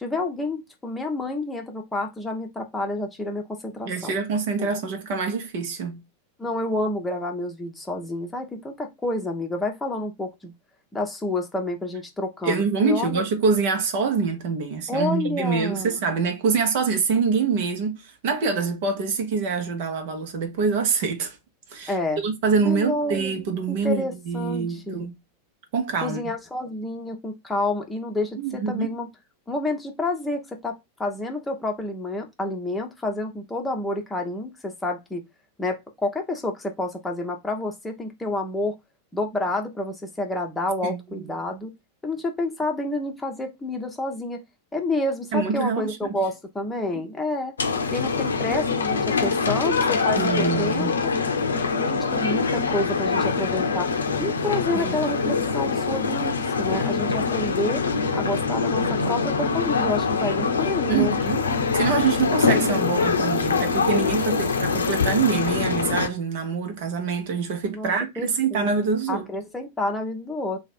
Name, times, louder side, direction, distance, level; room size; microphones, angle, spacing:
voice 1, 0.0-4.1 6.4-10.5 10.9-13.2 14.9-16.0 21.9-22.2 22.6-23.3 23.7-25.1 26.0-29.1 29.5-35.2 35.6-38.8 39.1-41.7 42.0-44.4 44.7-47.5 47.9-50.9 51.8-53.9 54.2-57.8 58.1-61.2 67.7-67.9 68.2-68.7 69.1-70.6, left 2 dB, 10° left, 0.8 m, -29 dB
voice 2, 3.8-6.0 12.4-21.4 21.7-21.9 22.2-25.1 25.7-26.2 28.4-28.9 40.8-41.3 45.3-46.2 46.9-47.0 50.2-50.9 54.7-55.3 60.9-61.4 61.7-69.3, right 5 dB, 50° right, 0.9 m, -25 dB
sound 1, 47.6-66.1, left 4 dB, 70° left, 0.6 m, -24 dB
3.0 x 2.4 x 4.3 m
figure-of-eight pair, 90°, 0 cm